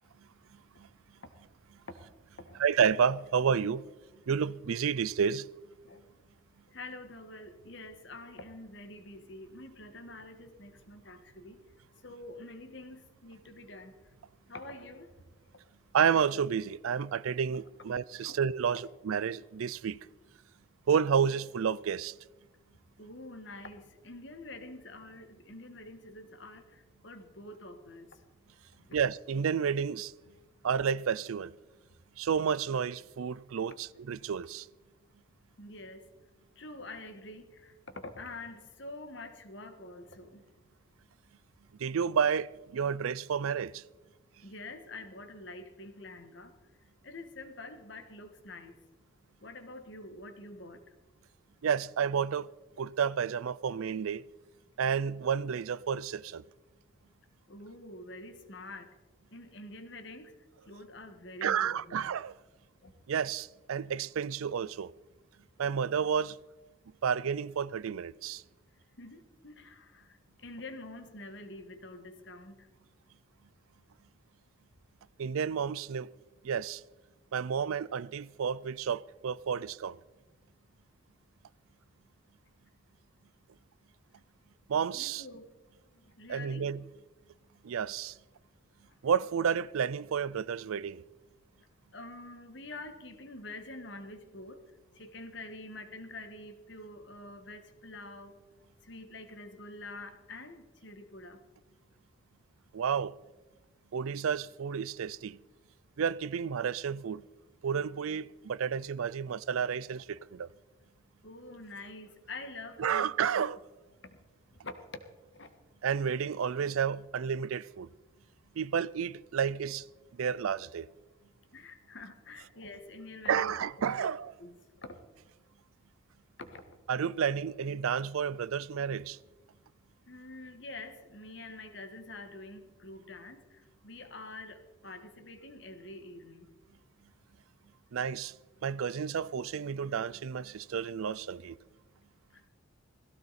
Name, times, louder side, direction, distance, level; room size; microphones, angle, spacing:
voice 1, 2.6-3.8 4.3-5.5 15.9-20.0 20.9-22.1 28.9-30.1 30.6-31.5 32.2-34.7 41.8-43.8 51.6-52.5 52.8-54.2 54.8-56.4 61.4-62.3 63.1-64.9 65.6-66.4 67.0-68.4 75.2-76.1 76.4-76.8 77.3-80.0 84.7-85.2 86.3-86.8 87.6-88.1 89.0-91.0 102.7-103.1 103.9-105.4 106.0-107.2 107.6-110.5 112.8-113.6 115.8-117.9 118.6-119.8 120.2-120.9 123.3-124.3 126.9-129.2 137.9-138.3 138.6-141.6, right 7 dB, 80° right, 0.4 m, -30 dB
voice 2, 6.7-11.6 12.0-13.9 14.5-15.1 18.2-18.4 18.7-18.8 23.0-28.2 28.8-29.0 35.6-36.1 36.5-40.4 44.4-46.5 47.0-48.8 49.4-50.9 57.5-58.9 59.3-60.4 60.7-62.1 62.8-62.9 69.0-72.7 84.9-85.5 85.9-86.6 88.9-89.0 91.9-94.6 94.9-98.4 98.8-101.4 111.2-113.1 114.0-114.2 114.5-115.0 115.3-115.5 121.5-123.6 124.0-124.1 124.4-125.0 126.4-126.6 130.1-136.5 142.3-142.4, left 2 dB, 55° left, 1.6 m, -46 dB
17.5 x 16.0 x 4.2 m
head